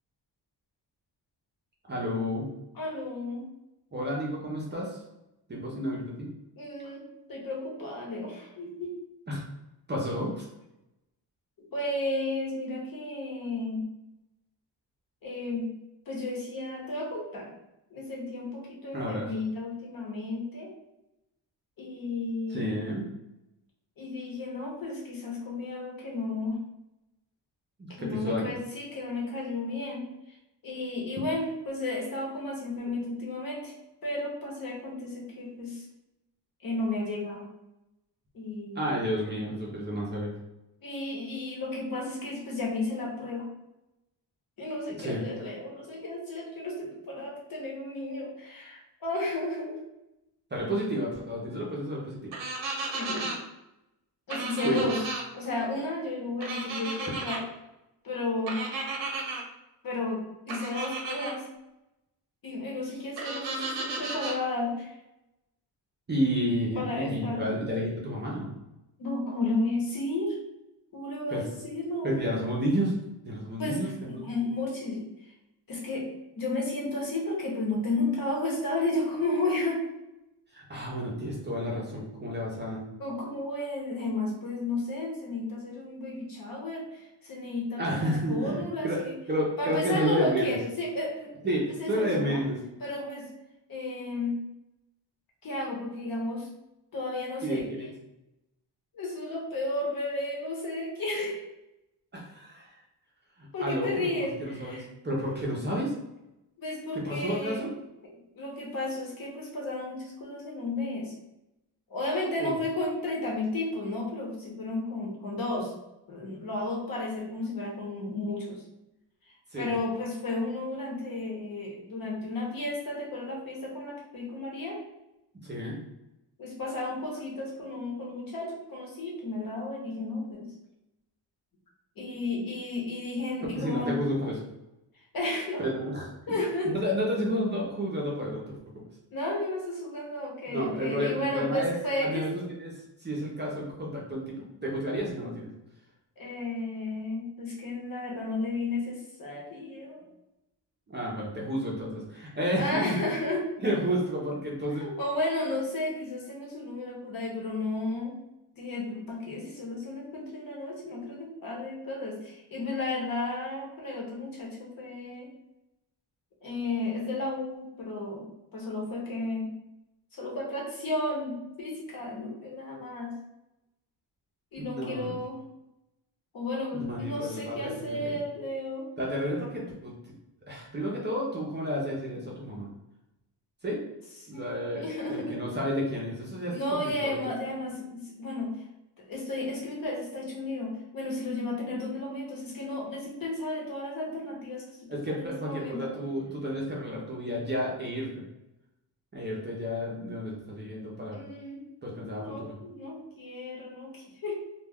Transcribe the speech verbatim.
Aló, Aló, hola Nico, ¿cómo estás? Tiempo sin oír de ti. mm, estoy preocupada, Leo. ¿Pasó? Pues mira que, eh, pues yo decía, te voy a contar, me sentía un poquito A ver. enfermita últimamente Sí, y, y dije, no, pues quizás comí algo que no, que ¿qué te no me hizo cae, daño? sí, que no me cayó bien. Y, y bueno, pues he estado como así enfermita últimamente, pero pasa y acontece que pues eh, no me ha llegado. Ay, Dios mío, eso que es demasiado. Y, y lo que pasa es que pues ya me hice la prueba y no sé qué Sí, hacer, Leo, no sé qué hacer. Yo no estoy preparada para tener un niño. sale positiva, a ti solo puede ser positiva. Pues hice dos. O sea, una yo digo, bueno, si Dios lo prepara, pero, pero hice dos pruebas y, y no sé qué hacer, no sé si estoy preparada Y, para y esta. ya le dijiste a tu mamá, ¿no? No, ¿cómo le voy a decir? ¿Cómo le voy a Pues, decir? pues No. ya no somos niños, ya no somos Pues, niños, ya no. m- Mochi, es que yo me siento así porque pues no tengo un trabajo estable. Yo cómo voy a Ah, bueno, tienes toda la razón. ¿Cómo le vas a...? O cómo voy a, además, pues no sé, se necesita hacer un baby shower, se necesita hacer las fórmulas Creo, y creo, para creo que eso empezar es no lo de lo quiero, menos. sí, eh, eh, Sí, pues eso es es lo de eso, ¿no? menos. Pero pues, em, ¿qué hago? Porque digamos, todavía no ¿Y de sé, quién es? eso es lo peor, bebé, no sé de quién, ¿por qué te Aló, pero ¿cómo así ríes? que no sabes? ¿Pero por qué no sabes? Pues ¿Qué pasó acaso? porque lo que pasó es que pues pasaron muchas cosas en un mes. Obviamente no Uy, fue con treinta mil tipos, ¿no? Pero sí fueron con, con dos. Lo hago parecer como si fueran con muchos. sí. Pero pues fue uno durante, durante una fiesta, ¿te acuerdas la fiesta con la que fui con María? Sí, Pues pasaron cositas con un, con un muchacho que conocí, pues me agradó y dije, no, pues. Y, y, y dije, y pues si como no te no, juzgo por eso. no, Pero no, no te, no te estoy juzgando, juzgando por eso, no te preocupes. no, no me estás jugando, ok, No, ok. el Y problema, el bueno, problema pues es fue a que, nivel tú tienes, si es el caso, el contacto del tipo. Te juzgaría si no lo tienes. eh, pues que la verdad no le vi necesario. Ah, bueno, te juzgo entonces. Eh, Ah, te juzgo porque entonces, o bueno, no sé, quizás tengo su número por ahí, pero no. Dije, ¿para qué? Si solo es un encuentro en una noche, no creo que pase cosas. Y pues la verdad, con el otro muchacho fue, eh, es de la U, pero pues solo fue que, solo fue atracción física, no fue nada más. Y no no, quiero, o bueno, no, no Nico, eso sé está qué terrible. hacer, Leo. Está terrible porque tú, ti- primero que todo, tú, ¿cómo le vas a decir eso a tu mamá? ¿Sí? Lo Sí. De, de que no sabes de quién es. Eso ya es No, y complicado. además, y además, s- bueno, estoy, es que mi cabeza está hecho un lío. Bueno, si lo llevo a tener, ¿dónde lo meto? Es que no, es impensable todas las alternativas que estoy Es que pensando en cu- este cualquier cosa momento. tú, tú tendrías que arreglar tu vida ya e irte. E irte ya de donde te estás viviendo para Mm, pues pensar a no, futuro. no quiero, no quiero.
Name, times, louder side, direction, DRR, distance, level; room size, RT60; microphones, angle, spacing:
voice 1, 1.8-2.5 3.9-5.0 5.5-6.3 9.3-9.4 9.9-10.5 18.9-19.3 22.5-23.0 27.8-28.5 38.8-40.3 45.0-45.2 50.5-52.3 54.6-54.8 66.1-68.6 71.3-71.4 72.0-72.9 73.2-74.3 80.5-82.9 87.8-89.0 89.3-90.6 91.4-92.6 97.4-97.9 102.1-102.8 103.4-105.9 106.9-107.7 112.4-112.6 119.5-119.7 125.4-125.8 133.5-134.4 135.6-136.1 136.6-138.6 140.5-141.7 142.0-142.7 143.0-145.5 150.9-153.0 153.6-154.9 174.6-175.2 176.7-178.2 179.0-179.9 180.5-182.7 183.6-183.8 184.3-187.2 194.9-198.2 199.1-201.2 201.8-202.6, equal, 25° right, -3 dB, 0.5 m, -31 dB
voice 2, 2.7-3.5 6.6-8.9 11.7-13.8 15.2-15.7 16.1-17.5 17.9-20.7 21.8-22.7 24.0-26.6 27.9-30.4 30.6-33.7 34.0-35.9 36.6-37.5 38.3-38.9 40.8-43.5 44.6-49.8 52.9-53.4 54.3-55.0 55.3-57.4 58.0-58.6 59.8-61.5 62.4-64.9 66.8-67.4 69.0-70.4 70.9-72.2 73.6-75.3 75.7-76.1 76.4-79.8 83.0-89.2 89.6-91.3 91.8-92.4 92.8-93.3 93.7-94.4 95.4-96.5 96.9-97.7 98.9-101.4 103.5-104.8 106.6-107.7 108.0-111.1 111.9-115.7 116.1-118.6 119.3-124.8 126.4-130.5 132.0-134.0 134.9-135.9 136.3-136.7 139.1-142.3 146.2-150.1 152.2-153.5 154.8-158.2 158.5-165.3 166.4-168.3 168.5-169.5 170.1-173.1 174.5-175.4 176.3-178.9 184.3-185.4 186.5-188.7 189.0-195.9 201.1-201.6 202.0-204.3, left 2 dB, 55° left, -2 dB, 0.9 m, -33 dB
sound 1, 52.3-53.4 54.3-55.2 56.4-57.4 58.5-59.4 60.5-61.3 63.2-64.4, right 3 dB, 90° right, 0.8 m, -34 dB
2.2 x 2.2 x 3.4 m, 0.90 s
wide cardioid pair, 165°, 42 cm